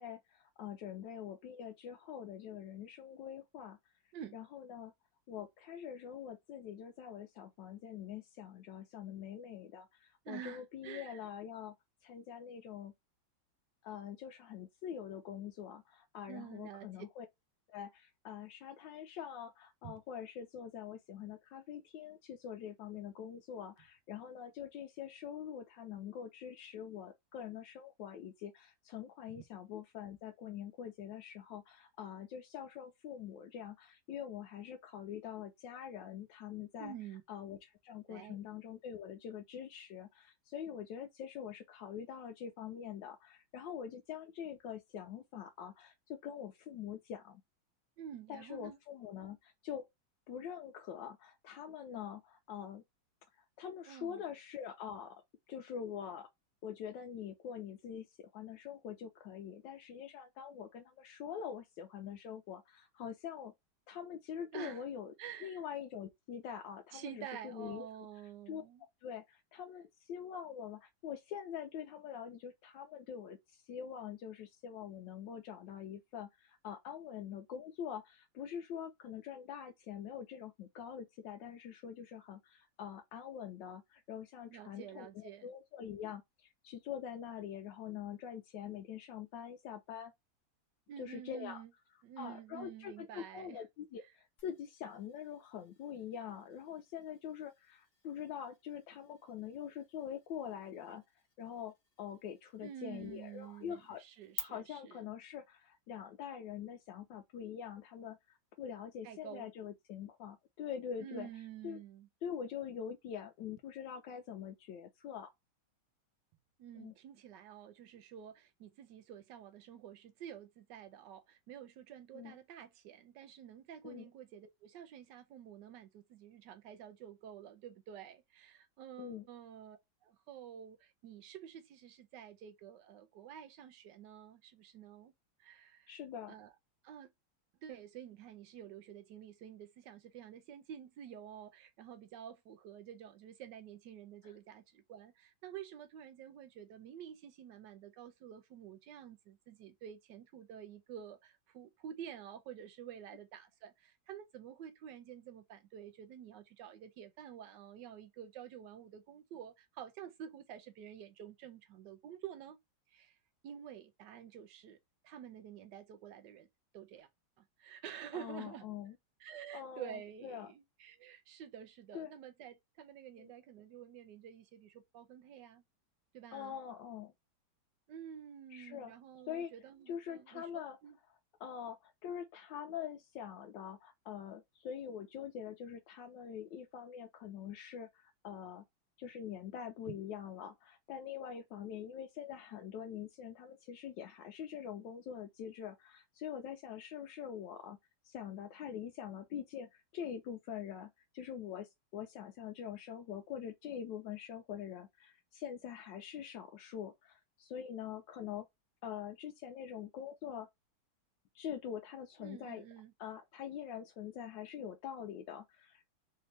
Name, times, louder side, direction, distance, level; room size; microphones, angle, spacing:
voice 1, 0.0-3.8 4.3-4.9 5.3-11.7 12.0-12.9 13.8-17.2 17.7-36.9 37.3-47.4 48.3-49.9 50.3-52.8 53.4-55.2 55.5-56.3 56.6-63.5 63.9-65.1 65.4-67.9 68.5-68.6 69.0-90.1 91.0-91.6 92.2-101.0 101.4-104.0 104.4-111.3 111.6-111.8 112.2-115.3 116.7-116.9 122.1-122.4 123.8-124.1 129.0-129.3 135.9-136.3 144.2-144.3 168.1-169.0 169.5-170.5 171.9-172.1 173.2-173.3 176.3-177.1 178.5-178.9 179.3-179.5 179.9-180.8 181.4-188.6 189.0-197.8 198.0-208.5 208.8-210.5 211.3-212.6 213.0-215.8, left 9 dB, 75° left, 1.2 m, -44 dB
voice 2, 10.2-11.2 16.3-16.9 19.8-20.0 29.3-29.4 36.8-37.2 38.1-38.4 48.0-48.8 53.9-54.2 64.5-64.8 65.2-65.6 66.9-68.8 84.5-85.5 90.9-91.7 92.0-93.6 94.0-94.1 102.6-105.1 109.0-109.5 111.0-112.1 116.6-135.1 135.4-136.0 136.3-136.5 136.8-137.1 137.6-162.6 162.9-163.2 163.4-164.8 165.0-166.5 166.7-167.1 167.4-168.7 169.2-175.6 176.1-176.6 177.9-181.0 189.9-190.0 212.2-212.9, right 9 dB, 70° right, 1.2 m, -50 dB
sound 1, 94.4-104.4, left 7 dB, 45° left, 0.9 m, -54 dB
4.0 x 2.8 x 3.2 m
omnidirectional pair, 2.1 m